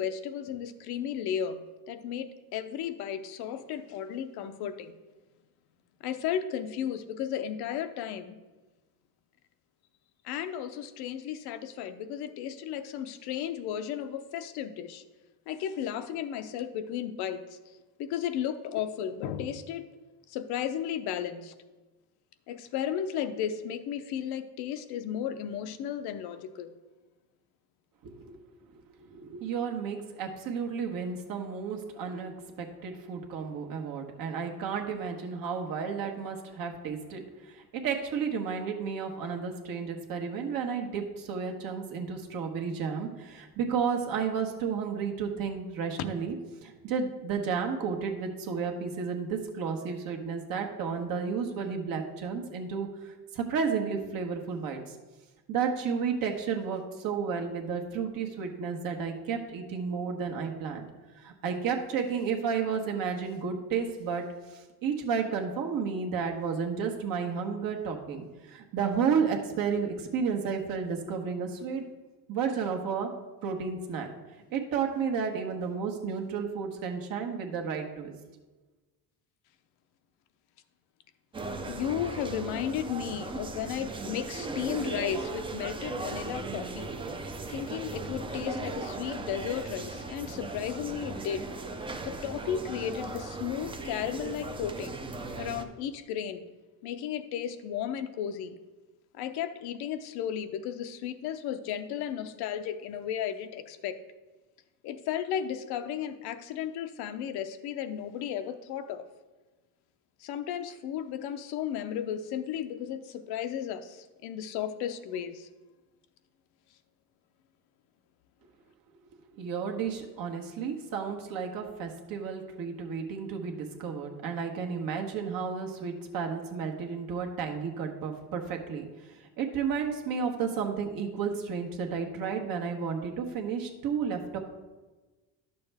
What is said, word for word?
Vegetables in this creamy layer that made every bite soft and oddly comforting. I felt confused because the entire time and also strangely satisfied because it tasted like some strange version of a festive dish. I kept laughing at myself between bites because it looked awful but tasted surprisingly balanced. Experiments like this make me feel like taste is more emotional than logical. Your mix absolutely wins the most unexpected food combo award, and I can't imagine how wild that must have tasted. It actually reminded me of another strange experiment when I dipped soya chunks into strawberry jam because I was too hungry to think rationally. Ju- The jam coated with soya pieces and this glossy sweetness that turned the usually black chunks into surprisingly flavorful bites. That chewy texture worked so well with the fruity sweetness that I kept eating more than I planned. I kept checking if I was imagining good taste, but each bite confirmed me that wasn't just my hunger talking. The whole exper- experience I felt discovering a sweet version of a protein snack. It taught me that even the most neutral foods can shine with the right twist. You have reminded me of when I mixed steamed rice with melted vanilla coffee, thinking it would taste like a sweet desert rice, and surprisingly it did. The toffee created this smooth caramel-like coating around each grain, making it taste warm and cozy. I kept eating it slowly because the sweetness was gentle and nostalgic in a way I didn't expect. It felt like discovering an accidental family recipe that nobody ever thought of. Sometimes food becomes so memorable simply because it surprises us in the softest ways. Your dish honestly sounds like a festival treat waiting to be discovered, and I can imagine how the sweet sparrows melted into a tangy cut puff perfectly. It reminds me of the something equal strange that I tried when I wanted to finish two left up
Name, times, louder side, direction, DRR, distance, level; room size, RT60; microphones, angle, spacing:
voice 1, 0.0-4.9 6.0-8.4 10.2-15.0 15.5-17.6 18.0-19.9 20.3-21.5 22.5-26.7 81.7-86.9 87.5-91.5 92.0-95.0 95.3-96.5 96.8-98.6 99.1-104.0 104.8-109.1 110.2-115.5, left 9 dB, 85° left, 9 dB, 0.7 m, -34 dB
voice 2, 28.0-28.4 28.7-46.3 46.6-55.0 55.5-60.9 61.2-64.2 64.5-71.8 72.3-73.1 73.4-74.1 74.5-78.1 119.4-134.4, right 6 dB, 65° right, 2 dB, 1.3 m, -32 dB
sound 1, 81.3-95.6, right 3 dB, 15° right, 0.4 m, -37 dB
11.0 x 6.8 x 3.4 m, 1.2 s
cardioid pair, 145°, 37 cm